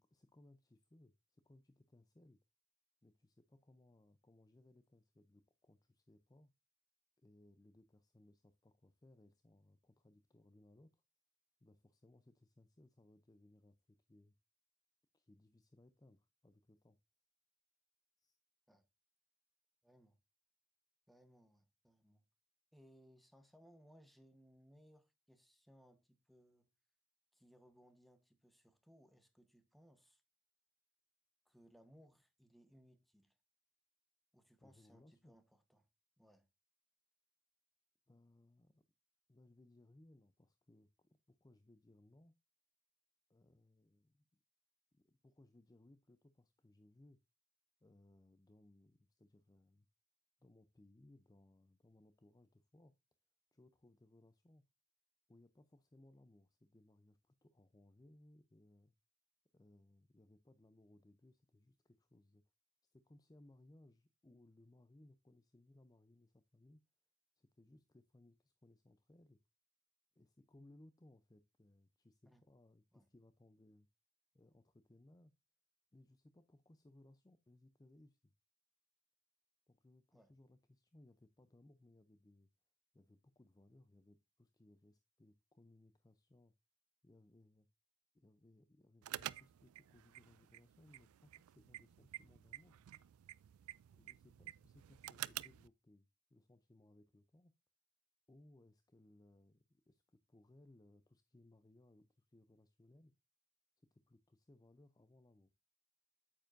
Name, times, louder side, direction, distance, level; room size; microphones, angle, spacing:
voice 1, 0.0-2.4 3.0-6.5 7.2-11.0 11.6-14.3 15.1-17.0 18.2-18.4 34.6-35.4 38.1-38.8 39.3-42.4 43.3-44.4 44.9-47.2 47.8-49.9 50.4-52.9 53.5-54.6 55.3-58.9 59.5-62.4 62.9-66.8 67.4-69.4 70.2-73.9 74.3-75.3 75.9-78.3 79.7-82.5 82.9-86.5 87.0-87.7 88.1-92.8 93.9-97.5 98.3-103.1 103.8-105.5, left 1 dB, 15° left, 0.4 m, -66 dB
voice 2, 19.8-20.2 21.1-22.2 22.7-26.7 27.3-30.2 31.4-33.3 34.3-35.8 36.2-36.5 72.2-72.4 72.9-73.1 80.1-80.3, equal, ahead, 1.0 m, -66 dB
sound 1, 89.0-95.7, right 14 dB, 90° right, 0.3 m, -50 dB
9.0 x 7.5 x 2.5 m
head